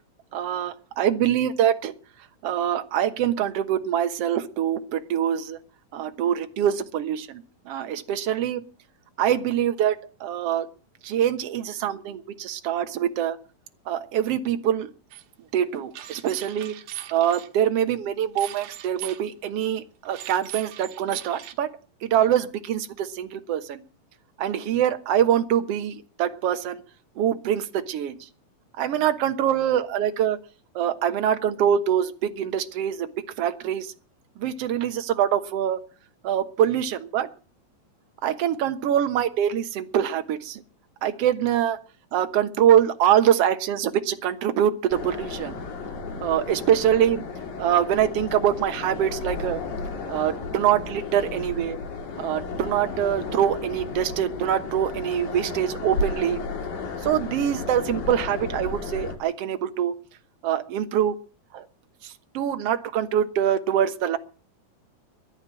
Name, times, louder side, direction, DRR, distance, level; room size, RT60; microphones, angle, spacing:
voice 1, 0.3-1.9 2.4-5.6 5.9-8.6 9.2-10.7 11.0-13.4 13.9-14.9 15.5-16.8 17.1-21.7 22.0-23.8 24.4-26.8 27.2-28.2 28.8-30.4 30.8-33.1 33.4-33.9 34.4-35.8 36.2-37.3 38.2-40.6 41.0-41.8 42.1-45.6 46.2-47.2 47.6-49.6 50.1-51.8 52.2-56.4 57.0-59.9 60.4-61.2 61.5-61.6 62.0-64.2, right 10 dB, 60° right, 8 dB, 1.8 m, -24 dB
sound 1, 15.1-15.2 15.9-17.5 18.4-19.2 20.1-21.5, right 14 dB, 85° right, 2.9 m, -39 dB
sound 2, 44.9-59.2, left 4 dB, 80° left, 4.4 m, -33 dB
15.0 x 10.5 x 7.5 m, 0.37 s
omnidirectional pair, 4.0 m